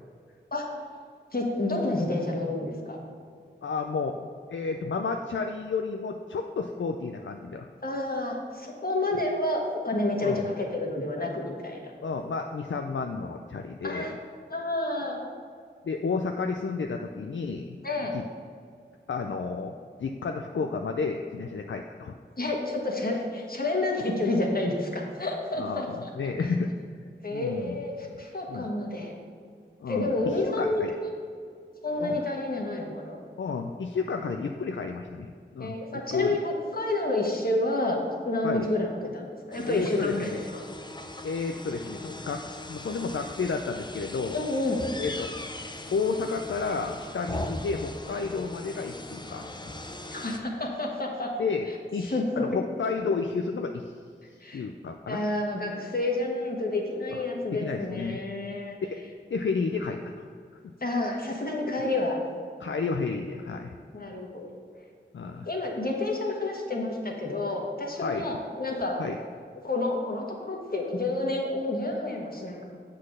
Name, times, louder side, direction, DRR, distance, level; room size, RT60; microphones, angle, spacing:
voice 1, 1.3-3.0 7.8-11.9 13.8-14.1 14.5-15.2 17.8-18.1 22.4-26.1 27.2-29.1 29.9-30.8 31.8-33.2 35.6-38.0 38.2-40.4 44.3-44.8 50.1-51.3 52.0-52.2 54.4-54.6 55.1-58.8 60.8-62.2 63.9-64.5 65.4-69.0 69.6-72.7, left 2 dB, 50° left, -1 dB, 1.4 m, -29 dB
voice 2, 3.6-4.2 4.5-7.7 9.1-9.2 10.2-10.5 12.0-14.1 15.8-17.8 18.1-18.2 19.1-22.1 25.6-26.7 27.3-27.8 28.5-28.7 29.8-30.9 31.9-32.2 33.4-36.4 38.4-38.7 39.7-40.4 41.2-44.4 45.0-45.3 45.9-49.5 51.4-53.9 54.4-55.2 57.1-58.2 58.8-59.0 59.3-60.3 62.6-63.7 65.1-65.5 68.0-68.3 69.0-69.2, left 4 dB, 75° left, 4 dB, 0.4 m, -31 dB
sound 1, 39.5-50.4, left 1 dB, 20° left, 0.6 m, -39 dB
7.5 x 4.2 x 6.3 m, 2.1 s
wide cardioid pair, 45°, 20 cm